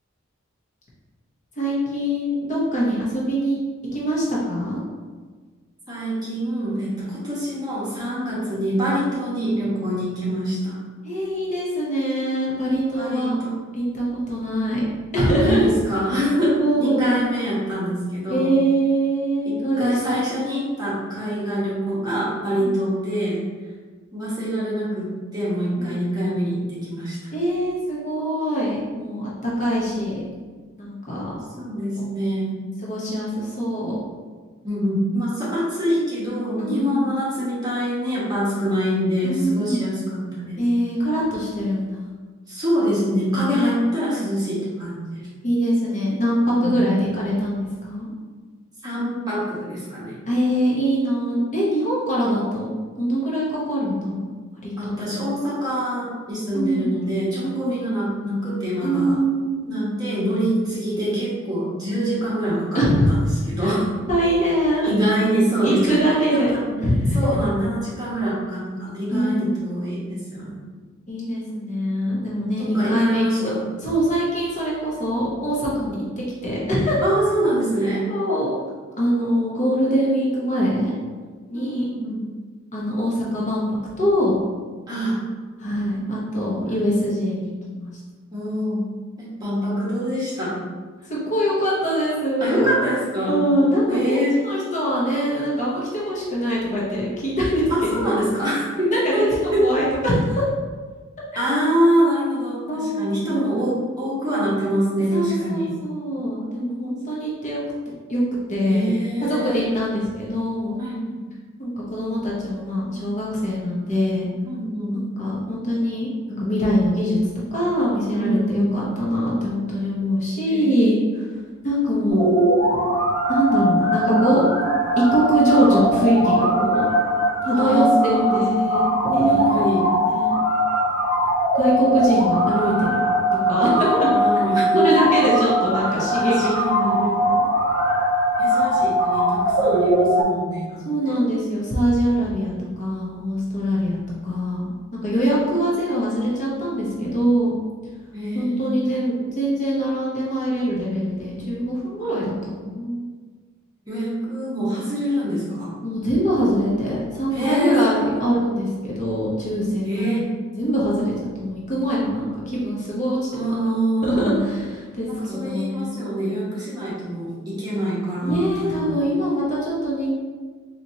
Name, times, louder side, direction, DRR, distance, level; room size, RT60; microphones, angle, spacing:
voice 1, 1.6-3.6 3.9-4.8 11.0-13.3 13.7-14.8 15.1-15.7 16.4-17.2 18.3-20.0 22.5-22.8 25.8-26.0 27.3-30.2 30.8-31.3 32.8-34.0 36.6-37.1 39.2-39.8 40.6-42.0 43.5-43.9 45.4-48.1 50.3-54.2 54.6-55.0 56.5-56.9 57.4-57.8 58.8-59.7 62.7-63.1 63.6-63.7 64.1-64.9 65.6-66.5 66.8-67.2 69.1-69.6 71.1-73.5 73.8-75.7 76.4-77.0 78.1-78.6 79.0-80.9 81.5-81.9 82.7-84.4 85.6-87.9 91.1-92.8 93.3-98.1 98.9-100.5 102.7-103.8 105.1-107.6 108.1-108.2 108.5-108.9 109.2-110.7 111.6-114.3 114.9-116.1 116.4-117.2 117.5-121.3 121.6-122.3 123.3-124.4 125.0-126.9 127.4-129.7 130.1-130.4 131.5-133.0 133.3-134.1 134.8-137.4 140.8-147.5 148.3-153.0 155.8-160.0 160.6-163.3 163.6-163.7 164.0-166.0 168.2-170.1, equal, 35° left, -6 dB, 0.8 m, -23 dB
voice 2, 5.9-10.8 12.9-13.6 15.2-18.6 19.4-23.4 24.1-27.3 31.6-32.6 34.6-40.6 42.5-45.2 46.6-46.8 48.8-50.2 54.8-59.2 59.7-62.8 63.1-63.9 64.8-66.8 67.1-70.5 72.6-73.7 75.6-75.9 77.0-78.0 81.5-82.2 84.9-85.2 88.3-88.8 89.2-90.6 92.4-93.4 93.9-94.3 97.7-99.7 101.3-105.7 108.6-109.6 110.8-111.2 114.4-115.0 118.1-118.8 120.5-121.0 127.5-128.7 129.3-129.8 134.1-135.0 136.2-137.0 138.4-141.1 148.1-148.9 152.0-152.1 153.8-155.7 157.3-158.3 159.8-160.3 163.3-164.4 165.1-169.0, equal, 20° right, -8 dB, 1.2 m, -25 dB
sound 1, 122.1-140.2, right 1 dB, 60° left, 1.1 m, -20 dB
4.1 x 2.9 x 2.7 m, 1.4 s
head